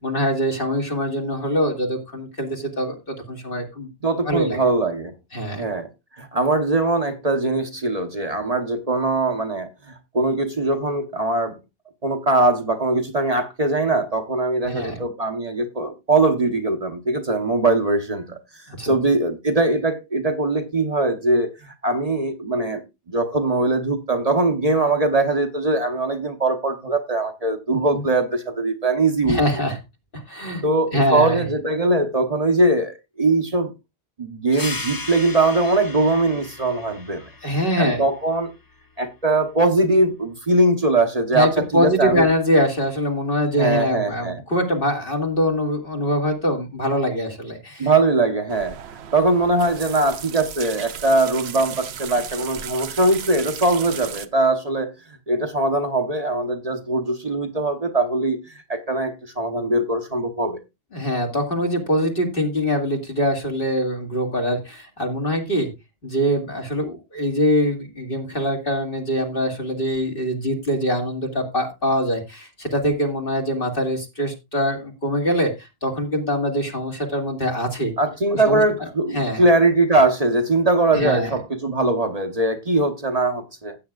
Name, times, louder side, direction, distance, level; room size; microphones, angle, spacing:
voice 1, 0.0-3.9 4.3-4.6 5.3-5.6 14.6-15.0 18.8-18.9 27.7-28.0 29.2-29.8 30.3-30.6 30.9-31.4 37.4-38.0 41.3-47.9 60.9-65.7 66.0-75.5 75.8-77.9 78.3-78.6 79.1-79.4 80.9-81.3, equal, 60° left, 2.5 m, -23 dB
voice 2, 4.0-5.1 5.6-5.9 6.2-11.6 12.0-22.8 23.1-29.6 30.6-33.7 34.2-37.3 37.8-38.5 39.0-42.3 43.6-44.4 47.8-48.8 49.1-54.9 55.3-60.6 78.0-83.8, right 2 dB, 40° right, 1.1 m, -21 dB
sound 1, 34.5-39.7, left 3 dB, 20° left, 0.8 m, -37 dB
sound 2, 48.5-54.3, right 9 dB, 85° right, 1.0 m, -35 dB
15.5 x 8.5 x 2.4 m
omnidirectional pair, 1.1 m